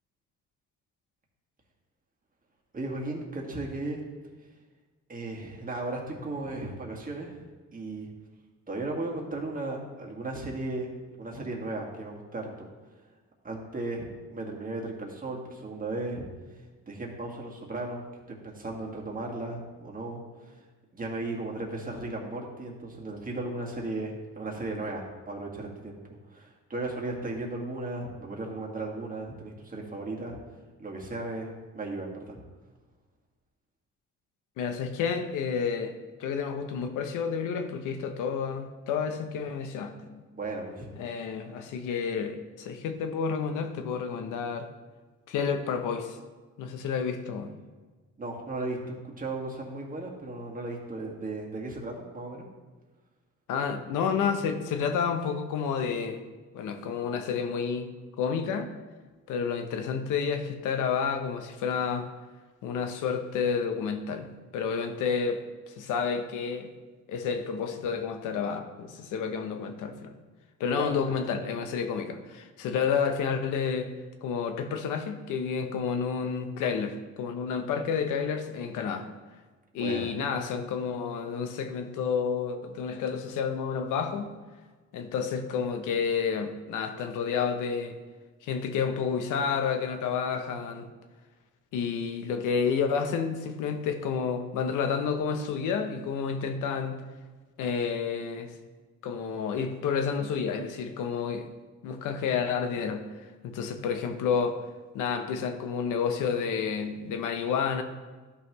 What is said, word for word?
Oye, Joaquín, cacha que eh, nada, ahora estoy como de vacaciones y todavía no puedo encontrar una, alguna serie, una serie nueva que me guste harto. Antes me terminé de Better Call Saul por segunda vez, dejé en pausa Los Sopranos, que estoy pensando en retomarla o no. Ya me vi como tres veces Rick and Morty, entonces necesito alguna serie, alguna serie nueva para aprovechar este tiempo. ¿Tú de casualidad estáis viendo alguna? ¿Me podrías recomendar alguna? ¿Tenéis tu serie favorita? Lo que sea me, me ayuda, en verdad. Mira, ¿sabes qué? Eh, creo que tenemos gustos muy parecidos de películas porque he visto todo- todas esas que me mencionaste. Bueno, buenísimo. Eh, así que, ¿sabes qué te puedo recomendar? Te puedo recomendar Clear Park Boys. No sé si la he visto aún. No, no la he visto. He escuchado cosas muy buenas, pero no, no la he visto. ¿De, de, de qué se trata, más o menos? Ah, no, no, se, se trata un poco como de, bueno, es como una serie muy cómica, pero lo interesante de ella es que está grabada como si fuera una suerte de documental. Pero obviamente se sabe que ese es el propósito de cómo está grabada, que se sepa que es un documental al final. Pero no es un Ya, documental, es una serie cómica. Se trata al final de como tres personajes que viven como en un trailer, como en un parque de trailers en Canadá. Y buena. nada, son como de un segmento, de un estrato social más o menos bajo. Entonces como que nada, están rodeados de gente que es un poco bizarra, que no trabajan. Y lo que ellos hacen simplemente es como van relatando cómo es su vida y cómo intentan eh, como ir progresando en su vida, es decir, cómo buscan generar dinero. Entonces, por ejemplo, nada, empiezan como un negocio de, de marihuana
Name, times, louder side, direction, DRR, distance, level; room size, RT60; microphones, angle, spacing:
voice 1, 2.7-4.0 5.1-7.4 7.7-8.1 8.7-10.9 11.2-12.7 13.4-16.6 16.9-20.6 20.9-26.0 26.3-30.4 30.8-32.4 40.3-41.0 48.2-52.4 70.7-71.1 79.8-80.1, right 2 dB, 30° right, -1 dB, 2.0 m, -36 dB
voice 2, 34.6-35.9 36.2-40.2 41.0-44.7 45.3-46.2 46.6-47.5 53.5-56.2 56.5-58.7 59.3-62.1 62.6-66.7 67.1-70.1 70.6-73.9 74.2-79.1 79.7-84.3 84.9-88.0 88.4-90.8 91.7-97.0 97.6-98.5 99.0-101.5 101.8-103.0 103.4-104.6 104.9-107.8, left 6 dB, 90° left, 7 dB, 0.9 m, -30 dB
12.5 x 5.6 x 3.2 m, 1.3 s
cardioid pair, 90°, 30 cm